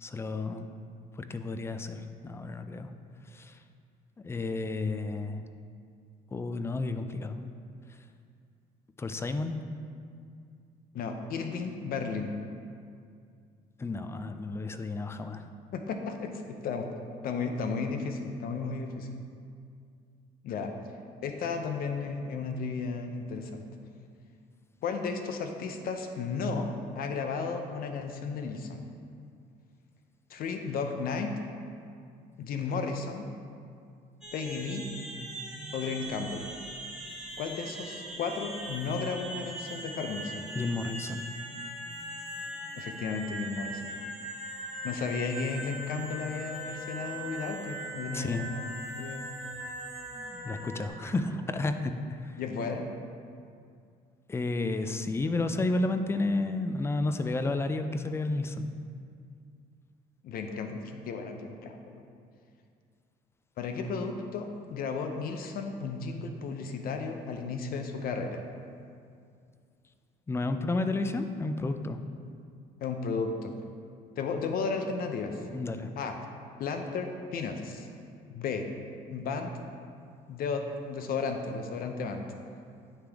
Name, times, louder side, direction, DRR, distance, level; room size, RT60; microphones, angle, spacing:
voice 1, 0.0-0.7 1.1-2.9 3.3-3.6 4.2-5.4 6.3-7.4 7.9-8.0 9.0-9.6 13.8-15.4 40.5-41.3 48.1-48.4 50.4-52.4 54.3-58.7 70.3-72.0 75.5-75.9, left 2 dB, 15° left, 8 dB, 0.3 m, -31 dB
voice 2, 10.9-12.3 15.7-16.9 17.2-19.1 20.4-20.7 21.2-23.6 24.8-28.8 30.3-31.4 32.4-33.2 34.3-34.9 35.7-36.4 37.4-40.4 42.7-43.9 44.8-48.6 48.9-49.3 51.1-51.2 52.4-52.9 60.2-62.0 63.6-68.4 72.8-73.5 74.2-75.5 76.0-76.2 76.6-77.9 78.3-78.7 79.1-79.5 80.3-82.2, left 4 dB, 60° left, 5 dB, 0.6 m, -34 dB
sound 1, 34.2-50.9, right 1 dB, 5° right, 1.0 m, -40 dB
9.0 x 3.4 x 3.5 m, 2.3 s
cardioid pair, 110°, 17 cm